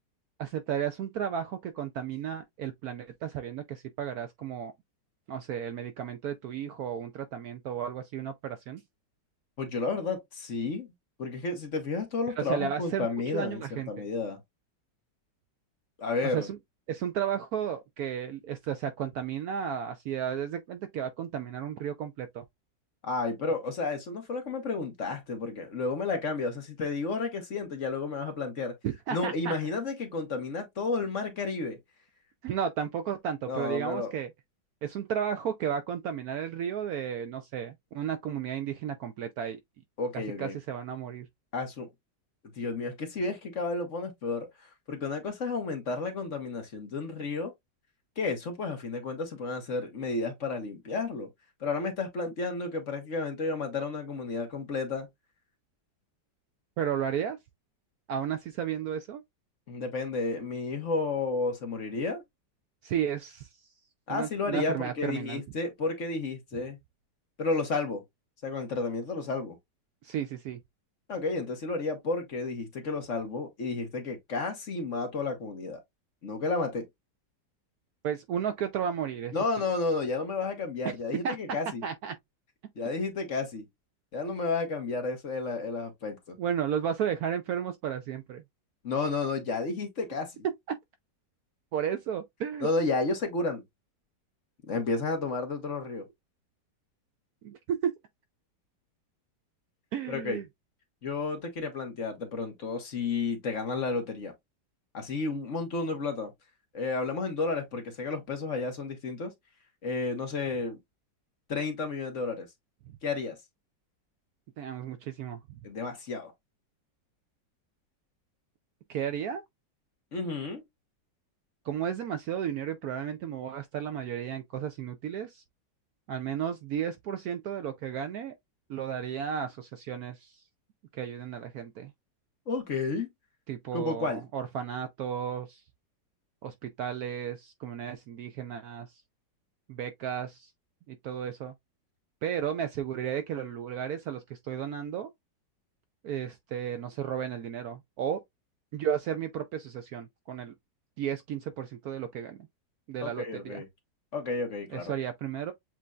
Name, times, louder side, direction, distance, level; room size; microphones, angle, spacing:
voice 1, 0.4-4.7 5.3-8.8 12.4-13.1 13.3-13.9 16.2-16.6 16.9-22.4 28.8-29.5 32.4-34.3 34.8-39.6 40.1-41.3 56.8-57.4 58.1-59.2 62.8-63.5 64.1-65.4 70.0-70.6 78.0-79.4 81.2-81.4 81.8-82.1 86.4-88.4 91.7-92.7 97.4-97.9 99.9-100.5 112.9-113.0 114.6-115.6 118.9-119.4 121.6-125.4 126.1-128.3 128.7-130.4 130.9-131.9 133.5-135.6 136.4-138.9 139.7-140.5 140.9-141.5 142.2-145.1 146.0-148.2 148.7-150.5 151.0-152.5 152.9-153.6 154.7-155.5, right 9 dB, 70° right, 0.9 m, -33 dB
voice 2, 9.6-10.9 11.2-14.4 16.0-16.5 23.0-28.7 29.1-31.8 33.5-34.1 40.0-40.5 41.5-41.9 42.6-47.5 48.2-51.3 51.6-55.1 59.7-62.2 64.1-66.8 67.4-68.0 68.4-69.6 71.1-75.8 76.2-76.9 79.3-81.8 82.8-83.6 84.1-86.4 88.8-90.3 92.6-93.6 94.7-96.0 100.1-100.4 101.0-104.3 104.9-106.3 106.7-109.3 109.8-110.8 111.5-112.5 113.0-113.4 115.6-116.3 120.1-120.6 132.5-133.1 133.7-134.2 153.0-153.6 154.1-154.9, left 3 dB, 45° left, 1.3 m, -32 dB
7.4 x 2.6 x 2.2 m
omnidirectional pair, 1.9 m